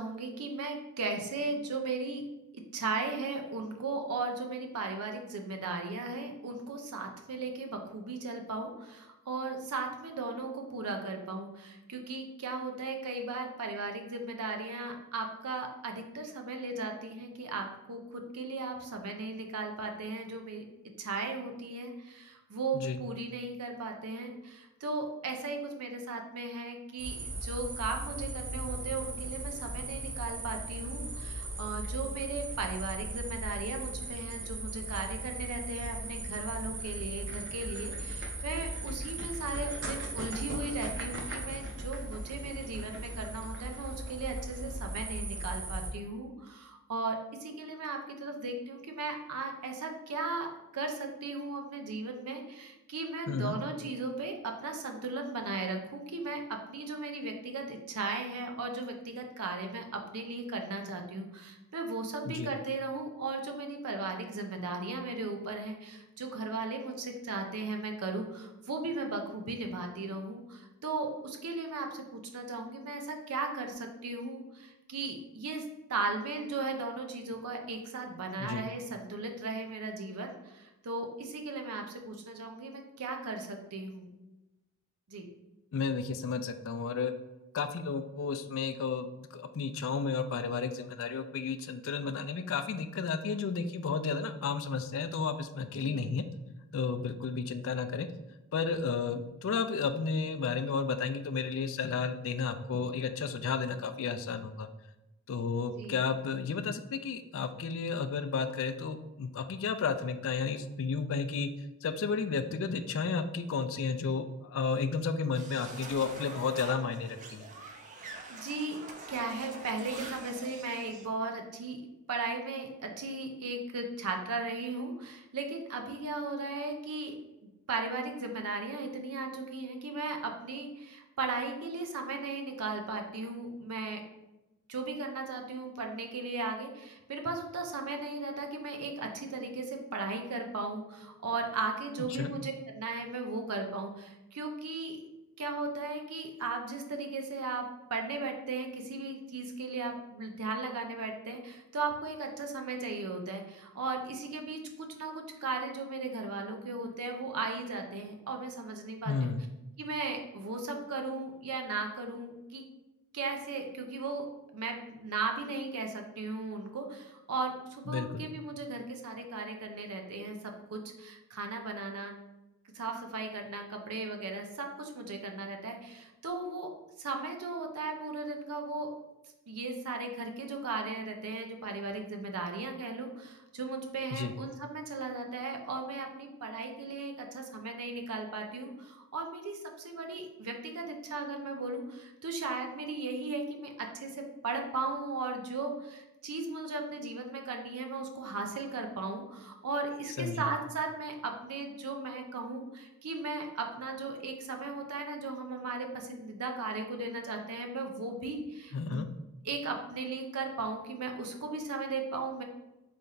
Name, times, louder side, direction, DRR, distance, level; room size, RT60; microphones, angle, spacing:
voice 1, 0.0-2.2 2.7-20.6 21.0-50.5 50.7-75.6 75.9-84.1 85.1-85.3 95.7-96.1 105.7-106.0 118.3-118.8 119.1-121.8 122.1-127.1 127.7-134.0 134.7-145.0 145.4-159.3 159.8-162.6 163.1-164.3 164.5-172.1 172.7-176.7 177.0-178.9 179.5-209.0 209.4-212.4, right 3 dB, 85° right, 4 dB, 0.7 m, -37 dB
sound 1, 27.0-45.9, right 2 dB, 55° right, 0.8 m, -38 dB
voice 2, 85.7-87.1 87.5-96.2 96.7-98.1 98.5-104.7 105.3-111.5 111.8-117.5 142.2-142.3 159.1-159.4 167.9-168.3 184.1-184.3 200.2-200.5 208.7-209.1, left 5 dB, 60° left, 9 dB, 0.4 m, -32 dB
sound 2, 115.3-121.1, right 3 dB, 35° right, 0.4 m, -45 dB
4.1 x 3.3 x 3.9 m, 0.98 s
head